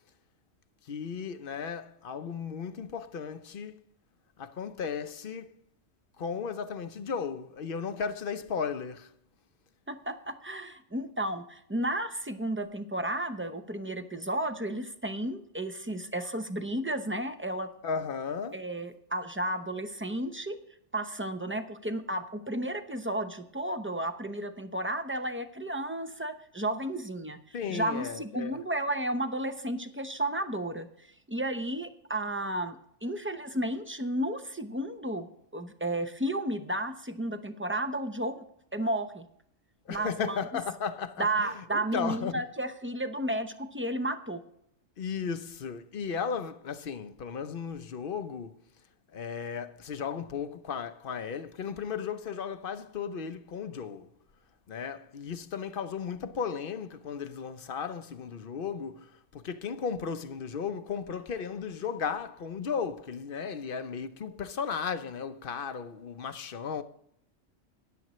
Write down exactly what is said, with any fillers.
que, né, algo muito importante acontece com exatamente Joe. E eu não quero te dar spoiler. Então, na segunda temporada, o primeiro episódio, eles têm esses, essas brigas, né? Ela uhum. é já adolescente, passando, né? Porque a, o primeiro episódio todo, a primeira temporada, ela é criança, jovenzinha. Sim, já no é, segundo, é. ela é uma adolescente questionadora. E aí, a, infelizmente, no segundo é, filme da segunda temporada, o Joe é, morre. Nas mãos da, da então, menina que é filha do médico que ele matou. Isso. E ela, assim, pelo menos no jogo, é, você joga um pouco com a, com a Ellie, porque no primeiro jogo você joga quase todo ele com o Joe, né? E isso também causou muita polêmica quando eles lançaram o segundo jogo, porque quem comprou o segundo jogo, comprou querendo jogar com o Joe, porque ele, né, ele é meio que o personagem, né? O cara, o, o machão.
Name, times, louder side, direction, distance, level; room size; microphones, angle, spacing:
voice 1, 0.8-3.8 4.4-5.5 6.2-9.1 17.8-18.6 27.5-28.6 39.9-42.4 45.0-48.5 49.1-54.1 54.7-66.8, left 6 dB, 50° left, 0.9 m, -35 dB
voice 2, 9.9-17.7 18.5-20.6 20.9-30.9 31.3-35.3 35.5-38.4 38.7-39.2 39.9-40.4 41.2-44.4, right 1 dB, 10° right, 0.6 m, -33 dB
14.0 x 10.0 x 3.1 m
omnidirectional pair, 1.3 m